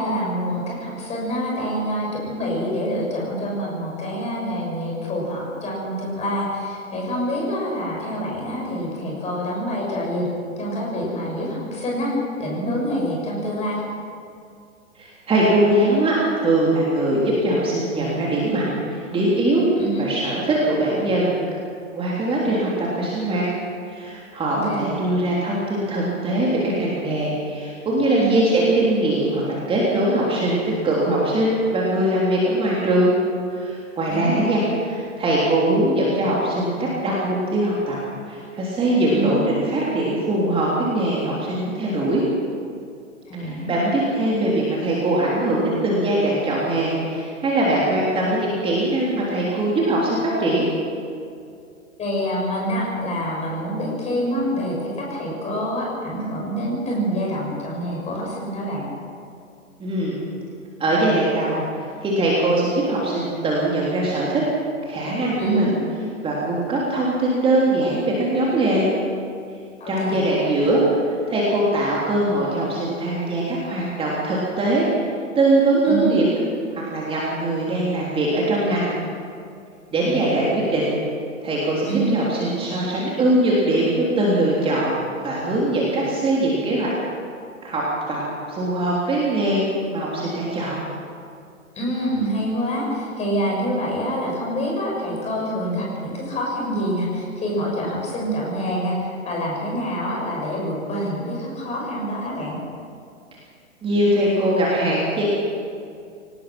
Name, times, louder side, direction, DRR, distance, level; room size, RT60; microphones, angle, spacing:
voice 1, 0.0-10.3 10.6-12.1 12.4-13.8 19.8-20.1 24.5-24.9 28.1-28.4 34.1-34.5 39.1-39.4 43.3-43.7 52.0-58.9 65.4-65.7 69.8-70.2 75.9-76.1 80.0-80.4 81.9-82.2 91.7-102.6, equal, 15° left, -2 dB, 6.6 m, -26 dB
voice 2, 14.9-18.8 19.1-19.6 20.0-21.3 21.9-23.5 23.9-33.1 33.5-38.0 38.3-42.2 43.3-50.7 59.8-60.1 60.8-64.4 64.8-65.7 66.2-68.9 69.9-76.2 76.7-78.9 79.9-81.0 81.4-84.9 85.2-86.9 87.6-88.2 88.5-89.6 89.9-90.8 103.8-105.2, right 1 dB, 15° right, -5 dB, 3.4 m, -21 dB
23.5 x 19.0 x 6.1 m, 2.4 s
figure-of-eight pair, 120°, 40 cm